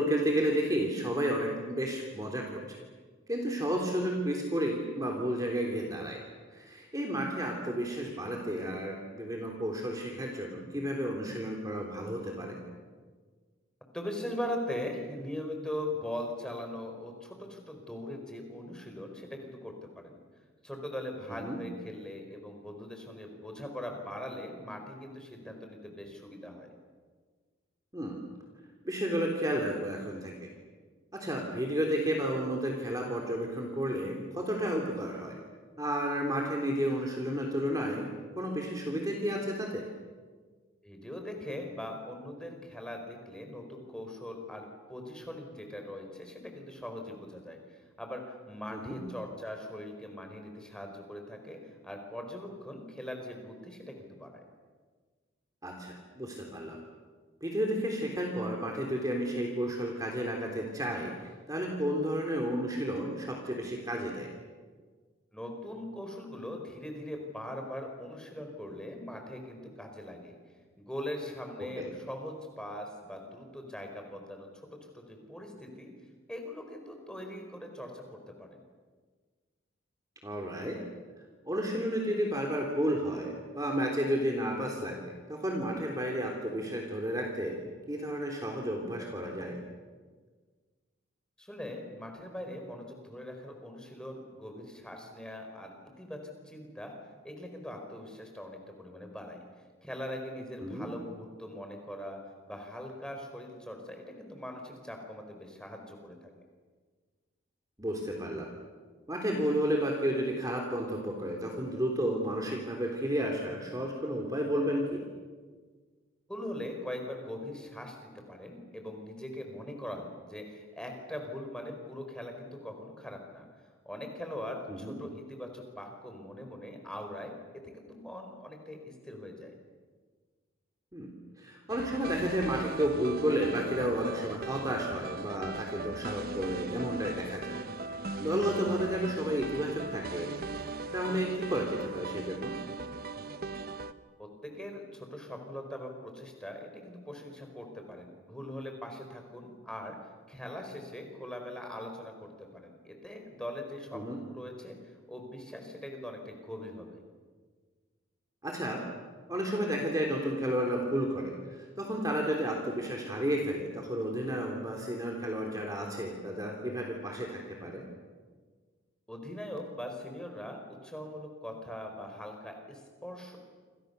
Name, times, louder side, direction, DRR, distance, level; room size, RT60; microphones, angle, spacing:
voice 1, 0.0-2.8 3.3-6.2 6.5-12.6 21.4-21.6 27.9-28.2 28.8-30.5 31.1-35.3 35.8-38.1 38.3-39.8 48.7-49.0 55.6-56.8 57.4-64.3 71.6-71.9 80.2-80.8 81.4-87.6 87.9-89.6 100.6-100.9 107.8-108.5 109.1-115.0 124.7-124.9 130.9-131.1 131.4-137.6 138.2-140.3 140.9-142.5 153.9-154.2 158.4-158.8 159.3-167.8, equal, 20° right, 1 dB, 3.3 m, -32 dB
voice 2, 13.9-20.2 20.6-26.7 40.8-54.4 65.3-70.4 70.8-75.9 76.3-78.6 91.4-96.9 97.2-99.4 99.8-102.2 102.5-106.3 116.3-123.5 123.8-129.5 144.2-157.0 169.1-173.4, left 1 dB, 5° left, 3 dB, 4.6 m, -41 dB
electronic trance leads - loop mode, 131.7-143.9, right 3 dB, 50° right, 1.1 m, -39 dB
28.0 x 27.5 x 6.9 m, 1.4 s
head